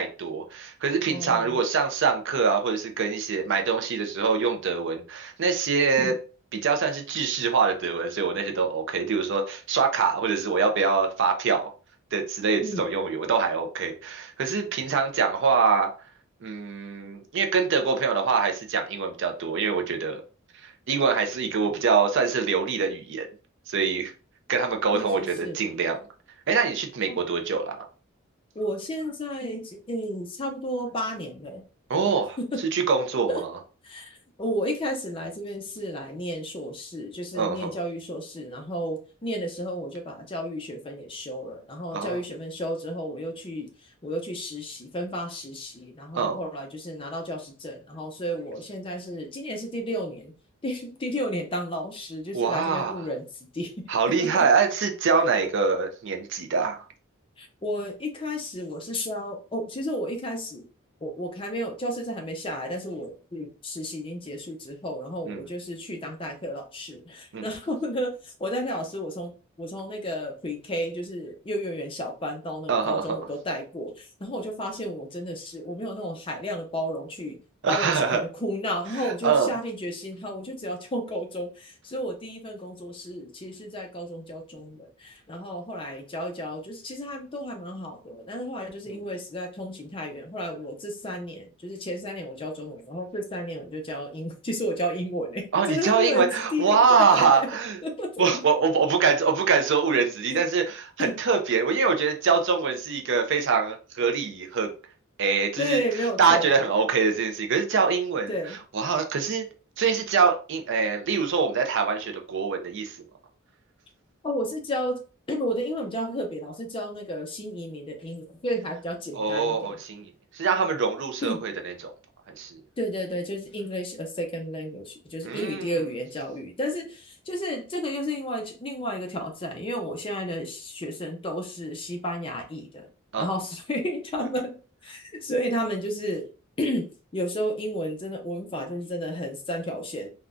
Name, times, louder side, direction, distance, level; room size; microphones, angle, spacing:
voice 1, 0.0-6.1 6.5-11.7 12.1-15.9 16.4-20.2 20.6-23.3 23.7-24.1 24.5-26.0 26.5-27.8 31.9-33.5 37.3-37.7 41.9-42.2 46.1-46.4 52.3-52.9 53.9-56.8 65.3-65.5 67.3-67.5 72.7-73.2 77.6-78.2 78.9-79.5 88.9-89.0 95.5-97.8 98.2-104.7 105.2-105.8 106.2-108.3 108.7-109.5 109.8-113.0 119.1-120.1 120.3-121.9 122.3-122.6 125.2-125.8 133.1-133.3, right 5 dB, 60° right, 0.5 m, -24 dB
voice 2, 1.1-1.6 6.0-6.1 12.6-12.9 24.9-25.6 27.1-27.2 28.5-31.6 31.9-32.1 32.4-32.6 33.3-33.4 33.8-50.3 50.6-54.4 57.4-60.6 61.0-77.4 77.7-97.5 97.8-98.4 100.3-100.4 101.0-101.2 105.6-106.5 108.3-108.6 114.2-115.0 115.3-119.8 121.2-121.4 122.8-132.9 133.2-134.6 134.8-136.3 136.6-136.9 137.1-140.1, equal, 25° left, 0.5 m, -32 dB
3.6 x 2.2 x 2.4 m
head